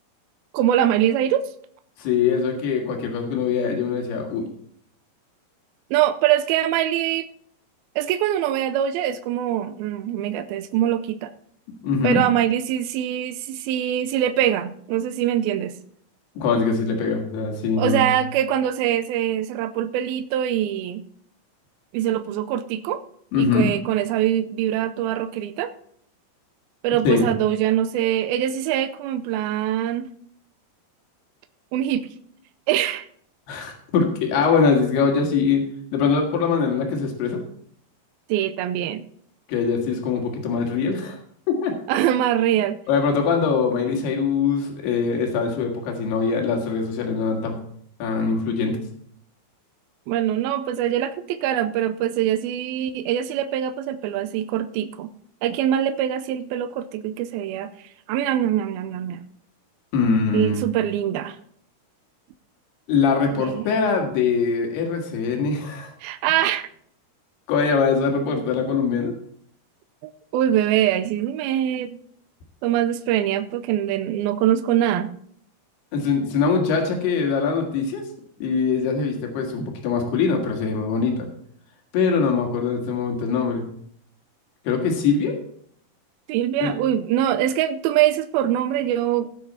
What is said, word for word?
¿Como la Miley Cyrus? Sí, eso que cualquier cosa que uno veía de ella uno decía, uy, No, pero es que Miley, es que cuando uno ve a Doja es como, mm, me gata, es como loquita. Pero a ujú. Miley sí, sí, sí, sí, sí le pega. No sé si me entiendes. Cuando que sí le pega, o sea, sí, O sea, que cuando se, se, se rapó el pelito y, y se lo puso cortico y que ujú, con esa vi- vibra toda rockerita. Pero pues a sí, Doja no sé, ella sí se ve como en plan un hippie. porque, ah, bueno, es que ella sí, de pronto por la manera en la que se expresa, Sí, también. que ella sí es como un poquito más real. Más real. O de pronto cuando Miley Cyrus eh, estaba en su época, así no había, las redes sociales no eran tan, tan influyentes. Bueno, no, pues a ella la criticaron, pero pues ella sí, ella sí le pega pues el pelo así cortico. ¿A quién más le pega así el pelo cortico y que se vea, ah, mira, mira, mira, mira, mira, mira, Mm, súper linda? la Eh, reportera de R C N, Ah, ¿cómo se llama esa reportera colombiana? uy, bebé, ahí sí me tomas desprevenida porque de- no conozco nada. Es, es una muchacha que da las noticias y ella se viste pues un poquito masculino, pero se ve muy bonita. Pero no me acuerdo en este momento el nombre. Creo que Silvia. Silvia, Eh, uy, no, es que tú me dices por nombre, yo.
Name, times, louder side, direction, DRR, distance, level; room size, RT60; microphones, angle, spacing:
voice 1, 0.5-1.4 5.9-7.3 8.0-11.3 12.0-15.7 17.8-21.0 21.9-23.0 23.4-25.7 26.8-30.1 31.7-32.1 32.7-33.1 38.3-39.0 41.9-42.8 50.1-55.1 55.4-59.2 60.3-61.4 63.4-63.7 66.0-66.7 70.0-72.0 72.6-75.1 86.3-89.3, right 11 dB, 85° right, 8 dB, 2.2 m, -23 dB
voice 2, 2.0-4.5 11.8-12.2 16.4-18.1 23.3-23.7 27.1-27.3 33.5-35.7 35.9-37.4 39.5-41.2 41.5-41.8 42.9-47.6 48.0-48.8 59.9-60.6 62.9-65.9 67.5-69.1 75.9-78.1 78.4-81.3 81.9-83.7 84.7-85.3 86.6-86.7, left 5 dB, 75° left, 2 dB, 3.8 m, -22 dB
18.0 x 6.1 x 4.2 m, 0.64 s
omnidirectional pair, 4.8 m